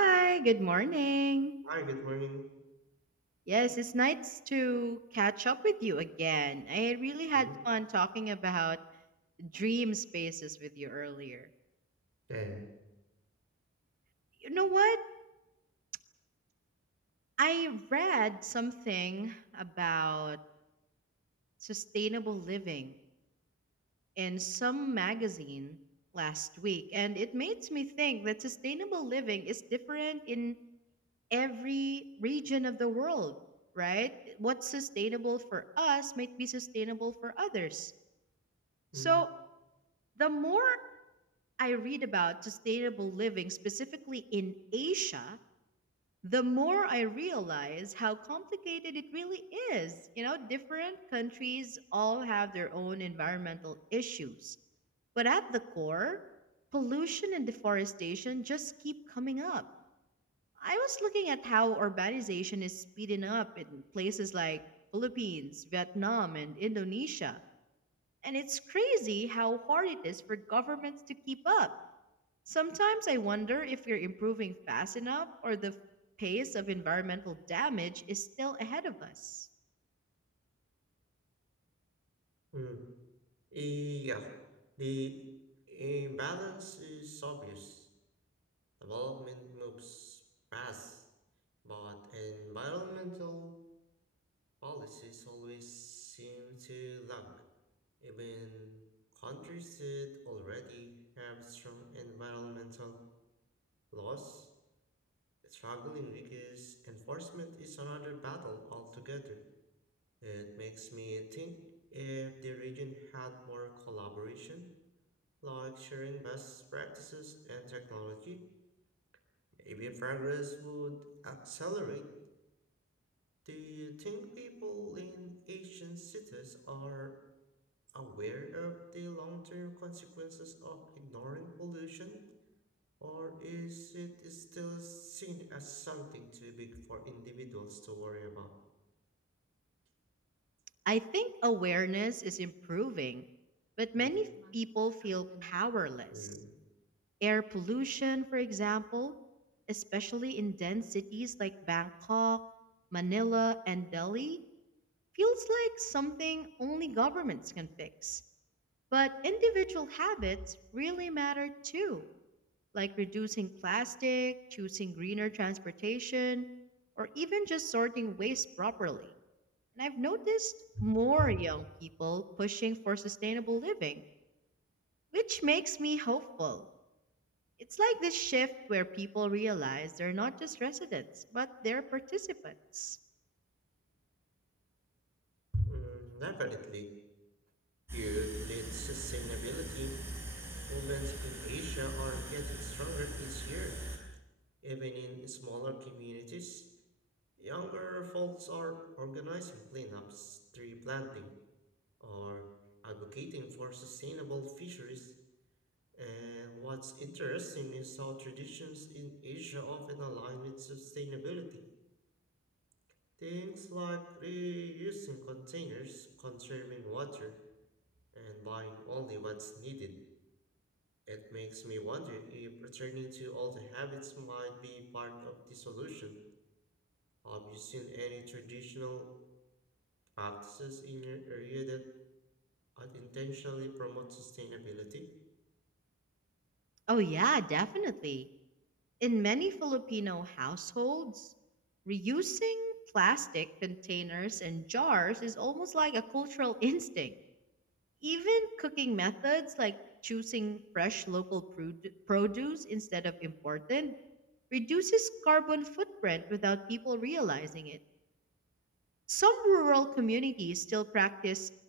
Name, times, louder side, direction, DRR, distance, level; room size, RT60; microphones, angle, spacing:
voice 1, 0.0-1.5 3.5-8.8 9.4-11.5 14.4-15.0 17.4-20.4 21.6-23.0 24.2-25.8 26.1-30.6 31.3-33.3 33.8-37.9 38.9-39.3 40.2-40.8 41.6-45.4 46.2-54.5 55.2-56.2 56.7-59.6 60.6-64.6 64.9-67.4 68.2-70.9 71.3-71.7 72.5-75.7 76.2-79.5 140.9-143.2 143.8-146.3 147.2-149.1 149.7-152.4 152.9-154.4 155.2-158.2 158.9-160.4 160.7-162.0 162.7-166.4 167.0-169.1 169.8-170.5 170.8-174.0 175.1-176.7 177.7-181.1 181.3-183.0 236.9-238.3 239.0-241.3 241.9-247.1 248.0-249.7 250.0-251.8 252.1-253.9 254.5-257.8 259.1-261.5, right 4 dB, 45° right, 13 dB, 0.9 m, -33 dB
voice 2, 1.6-2.4 7.3-7.6 12.3-12.6 38.9-39.2 82.5-82.8 83.5-84.3 84.8-85.2 85.7-87.9 88.8-90.2 90.5-91.0 91.6-93.5 94.6-97.3 98.0-98.8 99.2-103.0 103.9-104.5 105.5-109.4 110.2-111.6 111.9-114.7 115.4-118.4 119.6-122.1 123.5-127.1 127.9-132.2 133.0-138.5 144.0-144.6 145.0-145.6 146.1-146.5 170.8-170.9 171.2-171.4 185.5-186.9 187.9-190.0 190.7-193.8 194.6-196.6 197.4-201.3 202.0-202.4 202.8-205.1 205.9-211.6 213.2-217.3 218.1-219.9 221.1-226.2 227.2-229.1 230.2-231.8 232.8-235.0, right 2 dB, 90° right, 10 dB, 4.2 m, -42 dB
sound 1, 187.9-194.0, right 1 dB, 10° right, 5.9 m, -41 dB
25.0 x 24.0 x 6.8 m, 0.97 s
head